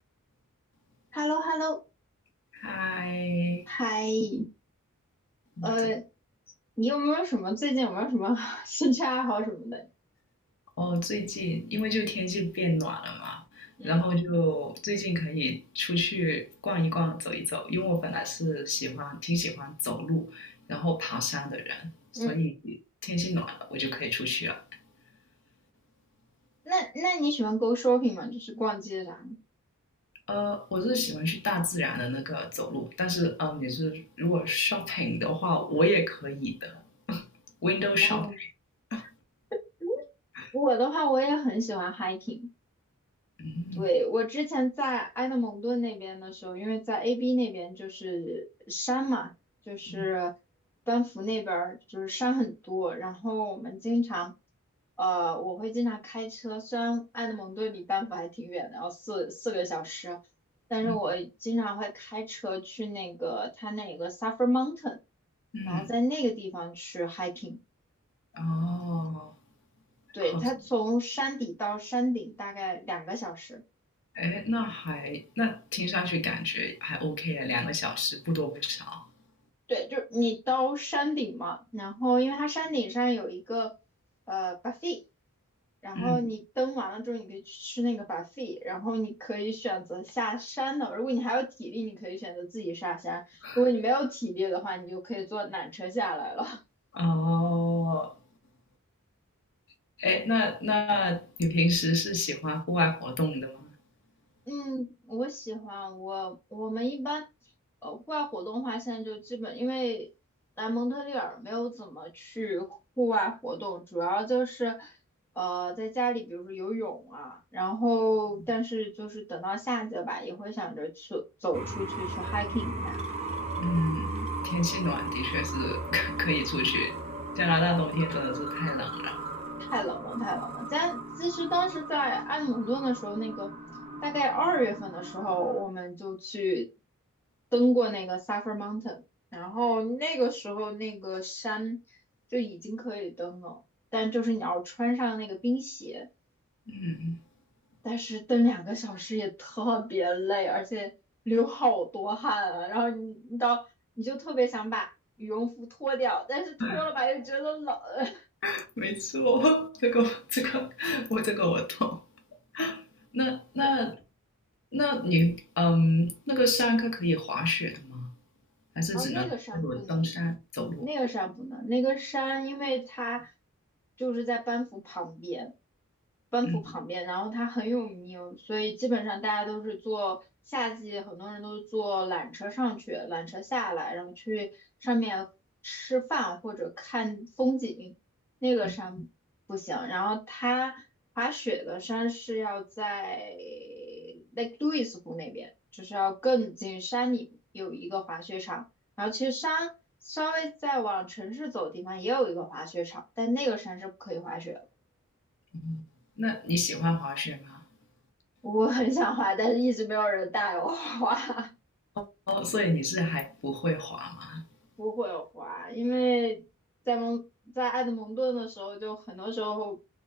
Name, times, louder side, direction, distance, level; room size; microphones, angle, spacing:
voice 1, 1.1-1.8 3.7-4.5 5.6-6.0 6.8-9.9 13.8-14.0 22.2-22.3 26.7-29.4 38.1-38.3 39.0-39.1 39.8-40.0 40.5-42.5 43.7-49.3 49.7-50.3 50.9-54.3 55.0-60.2 60.7-65.0 65.6-67.6 70.1-73.6 79.7-83.7 84.3-85.0 85.8-96.6 104.5-107.3 107.8-110.1 110.6-112.7 113.0-114.9 115.4-123.0 124.0-124.3 129.6-133.5 134.0-136.7 137.5-139.0 139.3-141.8 142.3-143.6 143.9-146.1 147.8-150.9 151.3-153.7 154.0-154.9 155.2-158.2 163.6-163.7 168.9-170.0 170.8-173.3 174.0-175.5 176.3-180.2 180.5-184.5 184.8-185.3 185.6-187.9 188.4-189.1 189.5-190.8 191.2-197.3 197.5-198.6 199.0-199.7 200.0-204.6 208.4-211.5 214.8-216.4 216.9-217.2 217.6-219.8, right 1 dB, 10° left, 0.7 m, -30 dB
voice 2, 2.5-3.7 5.6-5.7 10.8-22.8 23.0-24.6 30.3-36.8 37.1-37.3 37.6-38.5 38.9-39.1 40.3-40.5 43.4-43.8 49.9-50.0 60.8-61.0 65.5-65.9 68.3-69.3 70.2-70.4 74.1-79.0 85.9-86.2 93.4-93.6 96.9-98.1 100.0-103.7 123.6-124.1 124.4-127.0 127.4-129.2 146.7-147.2 156.6-156.9 158.4-162.0 162.5-162.8 163.1-164.0 164.7-168.1 168.8-169.3 169.5-170.9 176.4-176.6 205.5-205.8 206.2-207.6 212.0-214.4, left 1 dB, 55° left, 0.6 m, -29 dB
sound 1, 121.5-135.6, right 2 dB, 30° right, 0.6 m, -36 dB
4.0 x 2.0 x 2.5 m
head